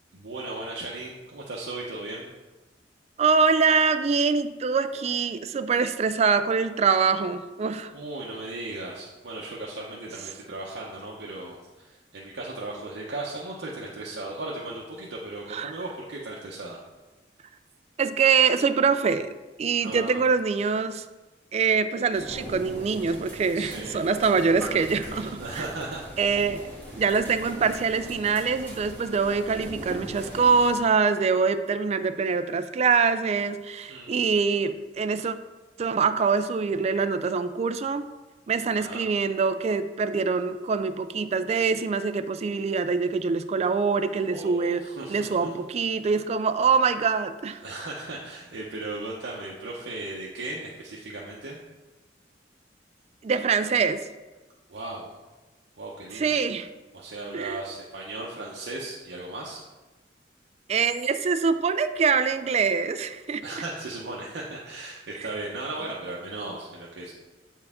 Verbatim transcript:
Bueno, buenas, Janine. ¿Cómo estás hoy? ¿Todo bien? Hola, bien, y tú aquí súper estresada con el trabajo. Uf. Uy, no me digas. Bueno, yo casualmente también estoy trabajando, ¿no? Pero en mi caso trabajo desde casa. No estoy tan estresado. Ahora te cuento un poquito, pero contame vos por qué tan estresada. Es que soy profe y yo tengo a los Ah, niños, eh, pues a los chicos, ni niños, porque sí. son hasta mayores que yo. Eh, ya los tengo en parciales finales, entonces pues debo de calificar muchas cosas, debo de terminar de planear otras clases y en eso acabo de subirle las notas a un curso. Me están Ajá. escribiendo que perdieron con muy poquitas décimas, de qué posibilidad hay de que yo les colabore, que les Oh. sube, les suba un poquito y es como, oh my God. Eh, pero contame, ¿profe de qué específicamente? De francés. Wow. Wow, qué lindo. Sí. O sea, hablas español, francés y algo más. Eh, se supone que habla inglés. Se supone. Está bien. No, no, bueno, pero al menos en lo que es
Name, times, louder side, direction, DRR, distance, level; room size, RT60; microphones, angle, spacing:
voice 1, 0.1-2.3 7.9-16.8 19.8-20.2 23.5-24.0 25.4-26.0 33.9-34.2 38.7-39.0 44.3-45.5 47.6-51.6 54.7-55.1 55.8-56.4 56.9-59.6 63.4-67.1, right 2 dB, 75° right, -4 dB, 0.8 m, -36 dB
voice 2, 3.2-7.9 15.5-15.7 18.0-19.3 19.6-21.0 21.5-25.6 26.2-26.7 26.9-35.4 35.8-38.1 38.5-47.6 53.2-54.1 56.2-56.7 57.3-57.6 60.7-63.4, right 5 dB, 35° right, 11 dB, 0.3 m, -24 dB
sound 1, 22.1-30.8, right 1 dB, 10° left, 2.2 m, -40 dB
7.6 x 4.6 x 3.5 m, 1.2 s
head